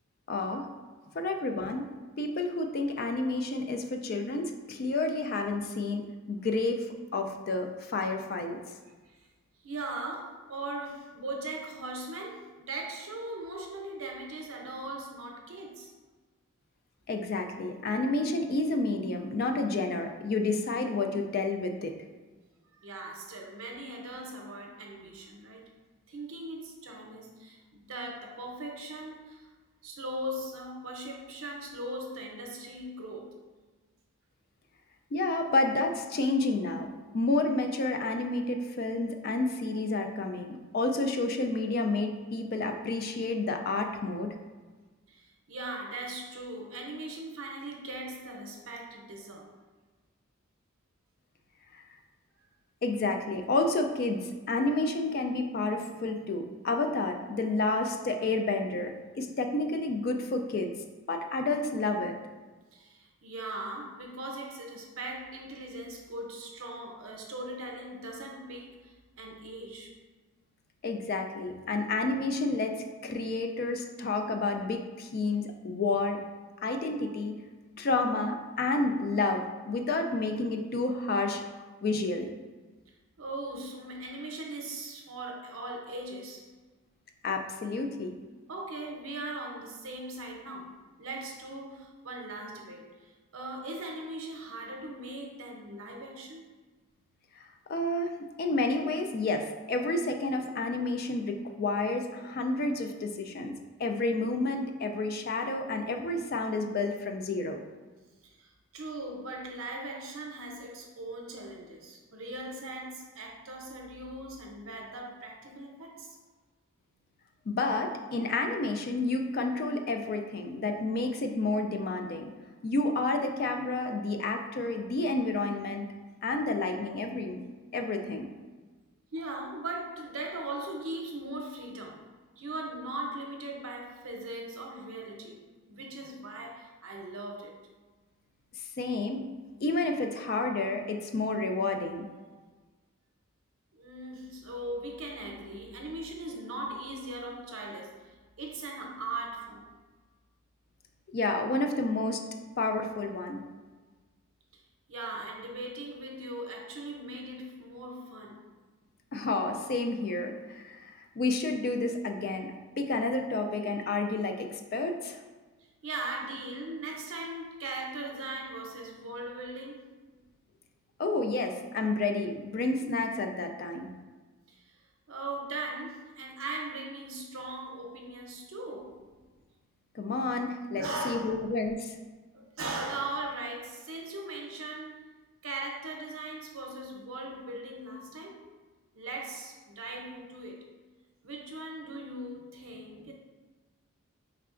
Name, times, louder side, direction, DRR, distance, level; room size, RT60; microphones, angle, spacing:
voice 1, 0.3-0.7 1.1-1.9 2.2-8.6 17.1-22.0 35.1-36.9 37.1-44.3 51.7-51.8 52.8-60.8 61.1-62.2 70.8-76.2 76.6-77.3 77.8-81.4 81.8-82.3 87.2-88.1 97.4-103.5 103.8-107.6 117.5-122.3 122.6-125.9 126.2-127.4 127.7-128.3 138.6-139.3 139.6-142.1 151.1-152.2 152.6-153.4 159.1-165.2 171.0-173.9 179.9-181.9, left 2 dB, 45° left, 5 dB, 0.3 m, -30 dB
voice 2, 9.6-15.9 22.8-25.7 26.1-29.5 29.8-33.4 39.7-39.8 45.1-49.5 52.4-52.5 62.7-69.9 77.0-77.1 83.2-86.5 88.5-96.5 108.2-116.2 129.1-132.1 132.4-137.6 142.3-142.4 143.7-149.7 153.2-153.3 154.5-154.6 154.9-158.5 165.8-169.9 174.5-174.6 175.1-179.0 180.8-181.4 182.3-185.1 185.4-188.4 188.9-190.7 191.2-193.1, right 2 dB, 75° right, 1 dB, 0.7 m, -39 dB
4.7 x 3.2 x 2.4 m, 1.3 s
head